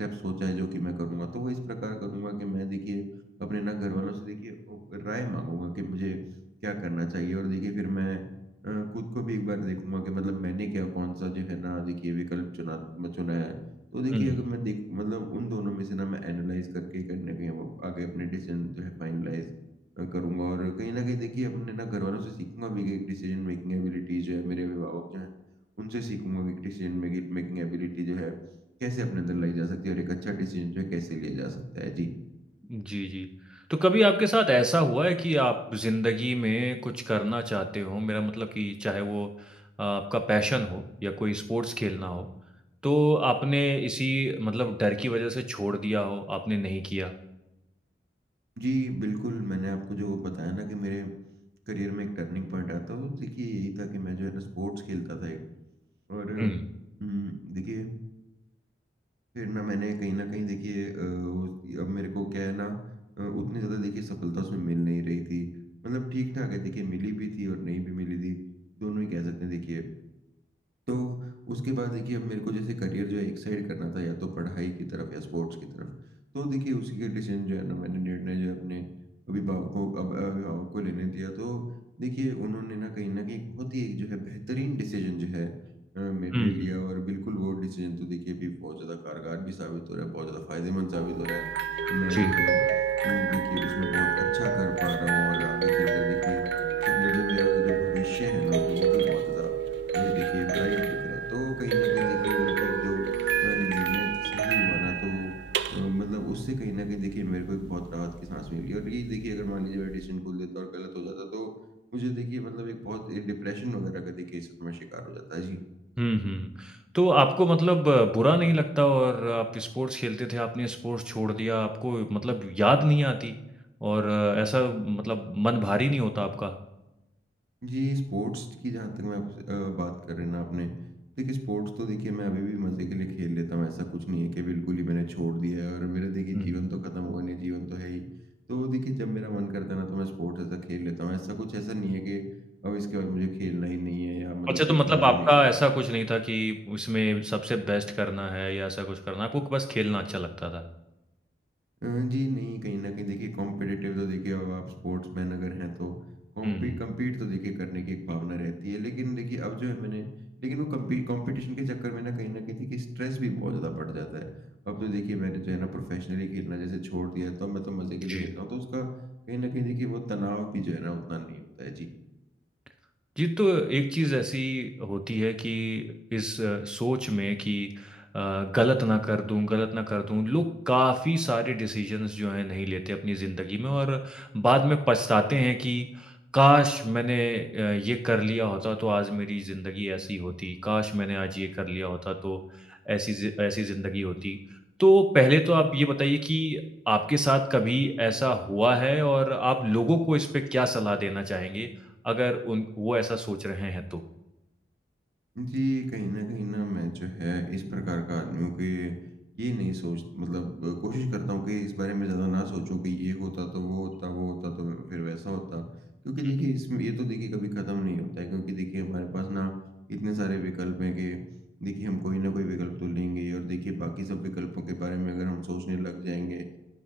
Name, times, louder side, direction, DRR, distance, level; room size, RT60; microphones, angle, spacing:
voice 1, 0.0-3.1 3.4-6.2 6.6-8.3 8.6-13.6 13.9-19.5 20.0-25.3 25.8-28.3 28.8-32.1 48.6-51.1 51.7-55.4 56.1-56.5 57.0-57.9 59.3-62.8 63.2-65.5 65.8-68.4 68.7-69.9 70.9-75.5 75.7-75.9 76.3-78.9 79.3-81.6 82.0-85.5 85.9-91.4 91.9-92.6 93.0-96.4 96.9-99.5 99.9-103.0 103.4-105.3 105.7-111.5 111.9-115.6 127.6-130.7 131.1-138.1 138.5-142.3 142.6-145.5 151.8-156.0 156.3-160.1 160.4-164.3 164.6-168.9 169.3-171.9 205.3-209.0 209.4-215.7 216.0-219.5 219.9-221.2 221.6-226.5, right 1 dB, 60° right, 4 dB, 1.0 m, -32 dB
voice 2, 32.7-42.3 42.8-47.1 56.4-56.6 86.3-86.5 92.1-92.3 116.0-123.3 123.8-126.5 136.3-136.6 144.6-150.6 156.4-156.8 168.1-168.3 173.2-192.4 192.7-194.4 194.8-201.7 202.0-204.0, equal, 5° right, 5 dB, 0.4 m, -26 dB
sound 1, 90.9-110.1, right 9 dB, 75° right, 0.4 m, -28 dB
sound 2, 98.9-104.2, equal, 90° left, 2.6 m, -44 dB
12.5 x 5.6 x 2.5 m, 0.93 s
head